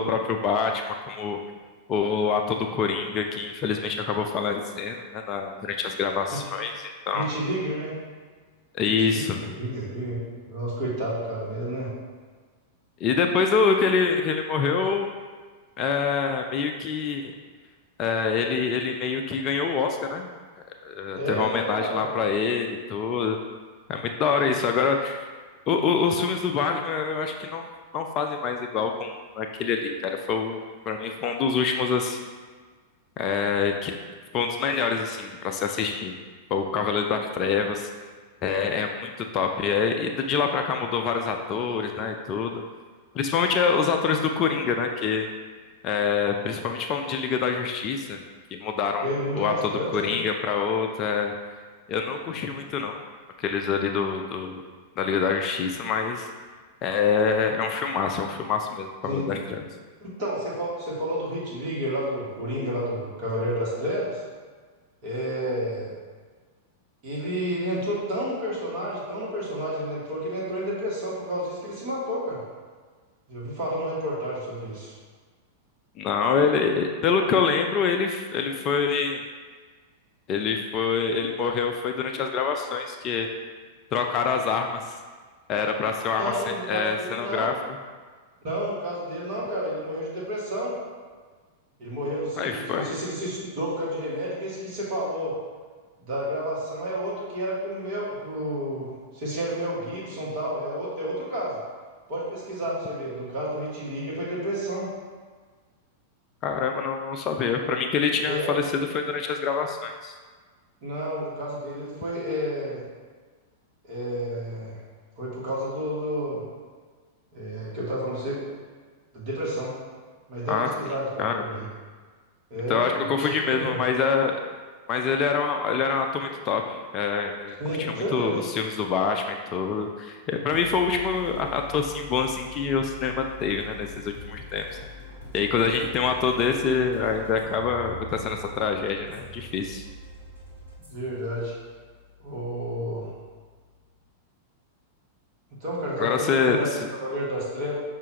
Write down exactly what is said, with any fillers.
próprio Batman, como o ator do Coringa, que infelizmente acabou falecendo, né, na- durante as gravações. Então, Gente liga, né? é isso. Liga, liga. Nossa, coitado do cara mesmo, né? E depois do, que ele, que ele morreu, é, meio que é, ele, ele meio que ganhou o Oscar, né? É, teve uma É, homenagem lá pra ele e tudo. É muito da hora isso. Agora, o- o- os filmes do Batman, eu acho que não, não fazem mais igual com aquele ali, cara. Foi, o- pra mim foi um dos últimos, assim, é, que foi um dos melhores, assim, pra se assistir. Foi o Cavaleiro das Trevas. É, é muito top. É, e de lá pra cá mudou vários atores, né, e tudo. Principalmente é, os atores do Coringa, né, que, é, principalmente falando de Liga da Justiça, que mudaram é, o ator nossa, do parece. Coringa pra outro. É, eu não curti muito, não, aqueles ali do, do- da Liga da Justiça, mas é, é um filmaço, é um filmaço mesmo, Cavaleiro Sim. das Trevas. Então, você falou, você falou do Hit League lá do Coringa, lá do, do Cavaleiro das Trevas. É, ele, ele entrou tão no personagem, tão no personagem ele entrou, que ele entrou em depressão por causa disso, que ele se matou, cara. Eu vi falar uma reportagem sobre isso. Não, ele, pelo que eu lembro, ele, ele foi, ele foi, ele morreu foi durante as gravações que trocaram as armas. Era para ser uma arma Não, no ce- caso é, dele, não. cenográfica. Não, no caso dele, não, cara. Ele morreu de depressão. Ele morreu, Aí se- não foi. sei se ele se suicidou por causa de remédio, porque esse que você falou da gravação é outro que era com o meu, o, não sei se era o Mel Gibson e tal, é outro, é outro caso. Pode pesquisar pra você ver. No caso do Hit League foi depressão. Caramba, não, não sabia. Para mim que ele tinha É, falecido foi durante as gravações. não, no caso dele foi, é, é, foi por causa do, do é, que eu tava falando pra você, da depressão. Mas dá uma Ah, sim, pesquisada pra, pra cara. ver. Então eu acho que eu É, confundi mesmo, mas é, mas ele era um, ele era um ator muito top. É, sim, curtia com muito certeza. os filmes do Batman e tudo. É, para mim foi o último ator assim bom assim que o cinema teve, né, nesses últimos tempos. E aí quando a gente tem um ator desse, ainda acaba acontecendo essa tragédia, né? Difícil. Verdade. O... Então, cara, tá Agora falando aí você, do Cavaleiro das Trevas.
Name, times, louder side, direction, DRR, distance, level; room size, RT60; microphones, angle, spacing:
voice 1, 0.0-1.4 1.9-6.7 7.1-7.3 8.7-9.4 13.0-15.1 15.8-17.3 18.0-20.3 20.8-23.4 23.9-25.3 25.7-27.7 27.9-32.2 33.2-33.9 34.3-36.2 36.5-37.9 38.4-42.6 43.1-45.3 45.8-48.2 48.5-49.1 49.3-49.5 49.9-51.3 51.9-53.0 53.4-54.6 55.0-56.3 56.8-59.6 76.0-79.2 80.3-83.3 83.9-85.0 85.5-86.3 86.7-87.5 92.4-92.9 106.4-110.1 120.5-120.7 121.2-121.5 122.7-124.4 124.9-127.6 128.1-134.7 135.3-139.8 146.0-146.9, left 6 dB, 35° left, 4 dB, 0.3 m, -26 dB
voice 2, 7.1-7.9 9.0-10.2 10.5-11.9 21.1-22.1 24.4-24.6 49.0-50.1 59.0-59.3 60.0-64.2 65.0-65.9 67.0-72.4 73.3-74.9 86.2-87.5 88.4-90.8 91.8-95.3 96.0-101.6 102.1-104.9 108.3-108.5 110.8-112.8 113.8-114.8 115.2-116.4 117.3-118.4 119.1-119.7 120.3-121.6 122.5-123.3 123.7-123.8 127.6-128.4 140.9-141.5 142.2-143.1 145.6-146.7 147.0-147.7, equal, 45° right, -6 dB, 1.4 m, -30 dB
sound 1, 130.5-143.9, left 1 dB, 65° right, 1.1 m, -43 dB
5.6 x 2.5 x 2.9 m, 1.5 s
figure-of-eight pair, 95°, 0 cm